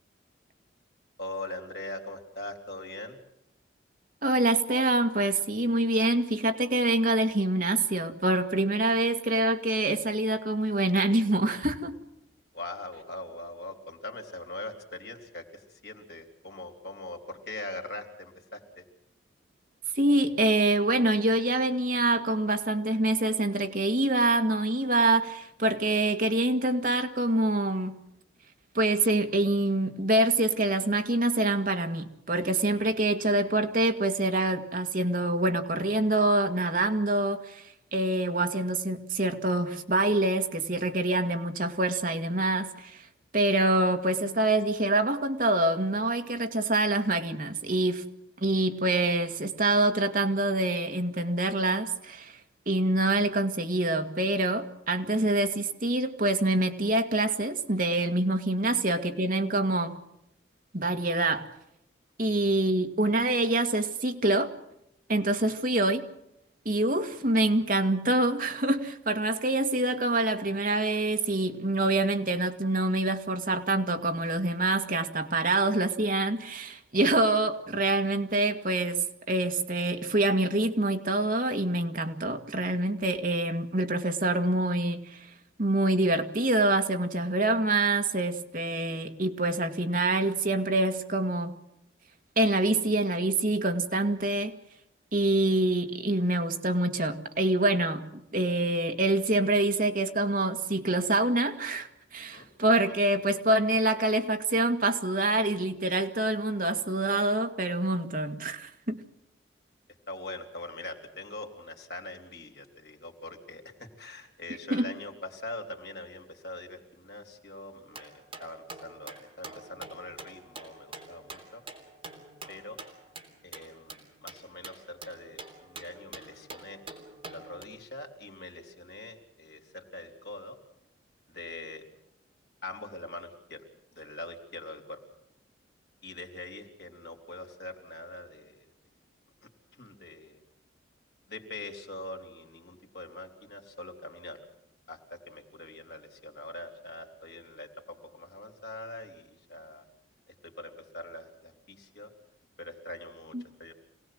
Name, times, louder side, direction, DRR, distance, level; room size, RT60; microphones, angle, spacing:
voice 1, 1.2-3.2 12.5-18.9 58.7-58.8 62.2-62.3 65.5-65.6 102.3-102.5 110.1-121.6 122.5-122.8 123.4-126.8 127.3-130.6 131.3-131.9 132.6-133.6 133.9-135.0 136.0-138.7 139.8-140.4 141.3-144.4 144.9-149.8 150.3-152.1 152.6-153.7, left 2 dB, 55° left, 3 dB, 3.6 m, -42 dB
voice 2, 4.2-12.0 20.0-28.0 28.7-43.1 43.3-48.0 48.4-52.4 52.7-60.0 60.7-61.5 62.2-64.5 65.1-66.1 66.7-85.3 85.6-91.6 92.4-94.6 95.1-109.0 114.7-114.9, right 2 dB, 45° right, 6 dB, 1.8 m, -26 dB
sound 1, 117.9-127.6, right 3 dB, 30° right, 3.4 m, -46 dB
26.5 x 19.0 x 7.8 m, 0.81 s
head